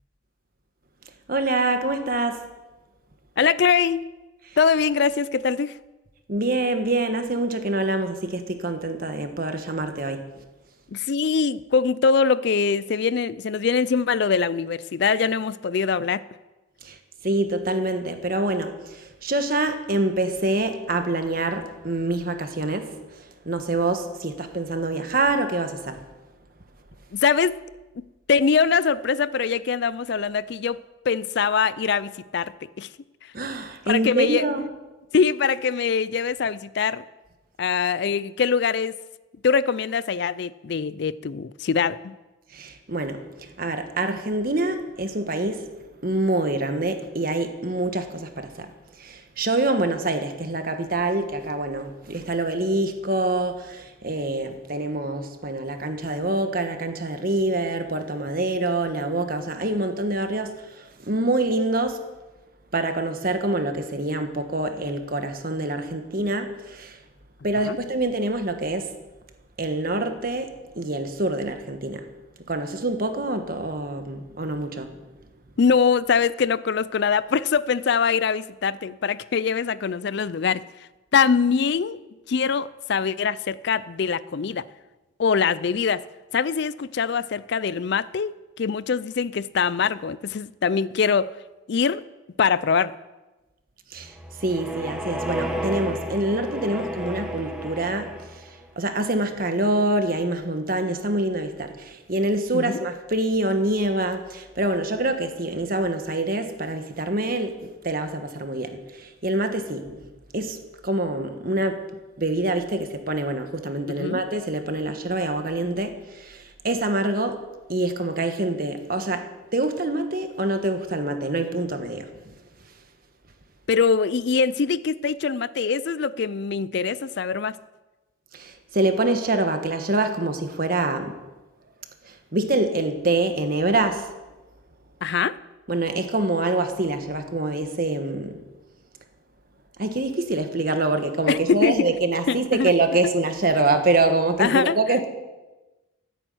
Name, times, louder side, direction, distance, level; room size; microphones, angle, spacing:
voice 1, 1.3-2.4 4.5-4.6 6.3-10.2 16.8-17.0 17.2-22.9 23.2-26.0 33.3-34.6 42.5-45.7 46.0-48.7 49.0-62.0 62.7-67.0 67.4-68.9 69.6-72.0 72.5-74.9 93.9-94.1 94.4-110.0 110.3-110.6 110.8-111.8 112.2-117.4 117.7-119.2 119.5-122.1 128.3-131.1 132.0-134.1 135.7-138.4 139.8-145.1, right 2 dB, 45° right, 1.4 m, -25 dB
voice 2, 3.4-4.0 4.6-5.8 10.9-16.2 27.1-27.6 28.0-32.9 33.2-33.3 33.9-34.5 35.1-37.0 37.6-39.0 39.4-42.1 67.7-67.8 75.6-80.7 81.1-82.0 82.3-84.7 85.2-86.0 86.3-91.3 91.7-92.0 92.4-93.0 102.5-102.8 113.9-114.2 123.7-127.6 135.0-135.4 141.3-141.9 142.3-142.7 144.4-144.8, left 6 dB, 55° left, 0.4 m, -23 dB
sound 1, 94.0-98.6, equal, 5° right, 1.2 m, -32 dB
14.0 x 9.1 x 7.8 m
head